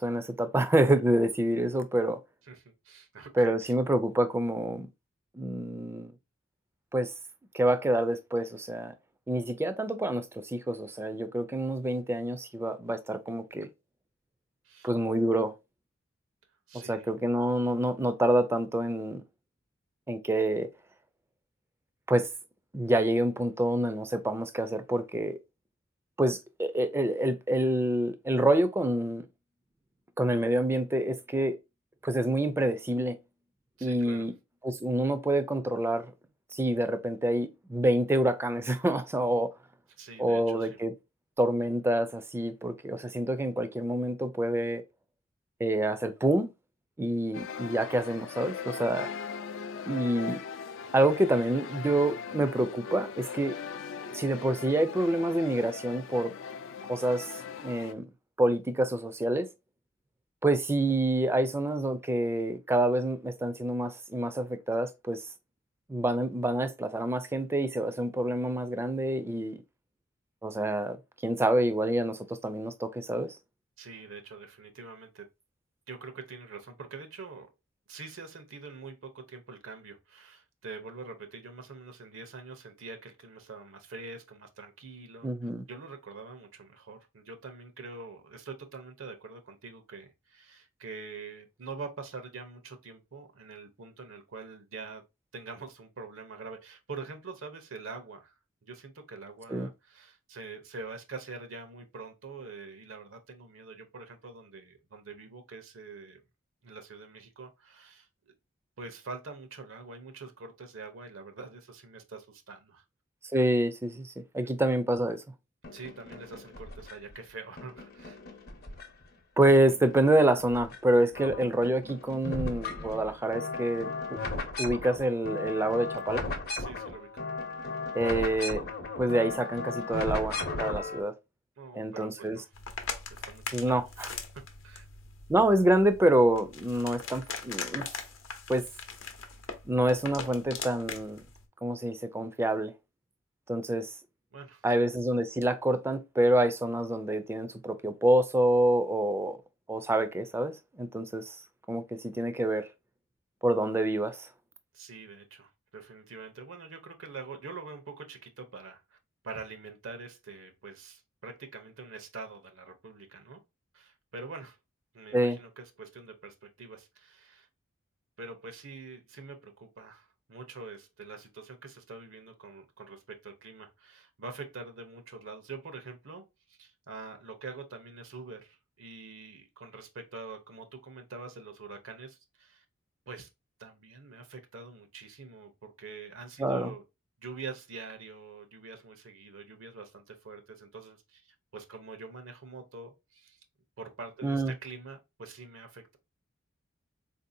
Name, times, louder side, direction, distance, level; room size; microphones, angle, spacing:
voice 1, 0.0-2.2 3.4-4.9 5.3-6.1 6.9-7.1 7.5-8.9 9.3-13.7 14.8-15.5 16.7-19.2 20.1-20.7 22.1-22.3 22.7-25.4 26.2-29.3 30.2-31.6 32.0-33.2 33.8-34.3 34.6-36.1 36.5-39.5 40.2-40.9 41.4-44.8 45.6-46.5 47.0-49.1 49.9-50.4 50.9-53.6 54.1-56.3 56.9-57.3 57.6-58.0 58.4-59.5 60.4-65.2 65.9-69.6 70.4-73.4 85.2-85.6 99.5-99.7 113.3-115.2 119.4-124.2 124.6-126.2 127.9-128.6 129.0-131.1 131.7-132.4 133.5-134.1 135.3-137.9 138.5-138.6 139.7-141.2 141.6-142.7 143.5-143.9 144.6-149.4 149.7-151.4 151.7-152.7 153.4-154.3 165.1-165.4 186.4-186.7 194.2-194.5, right 1 dB, 10° right, 0.3 m, -27 dB
voice 2, 2.5-3.7 14.6-14.9 16.7-17.1 33.8-34.3 40.0-40.7 73.8-75.3 75.9-77.5 77.9-95.0 95.3-106.2 106.6-108.3 108.8-112.8 114.4-114.5 115.7-118.2 126.6-127.2 131.6-132.5 133.1-133.6 134.3-134.9 144.3-144.6 154.7-159.0 159.2-163.4 163.7-164.6 164.9-167.5 168.2-176.2 176.5-182.6 183.1-183.3 183.6-186.8 187.2-193.4 193.8-196.0, right 4 dB, 80° right, 0.7 m, -45 dB
sound 1, 47.3-57.9, left 6 dB, 70° left, 0.4 m, -39 dB
sound 2, 115.6-117.1 117.6-119.1 119.5-120.8 121.1-131.0, left 3 dB, 50° left, 0.7 m, -36 dB
sound 3, 132.5-141.5, left 5 dB, 85° left, 0.8 m, -41 dB
4.1 x 2.6 x 2.6 m
head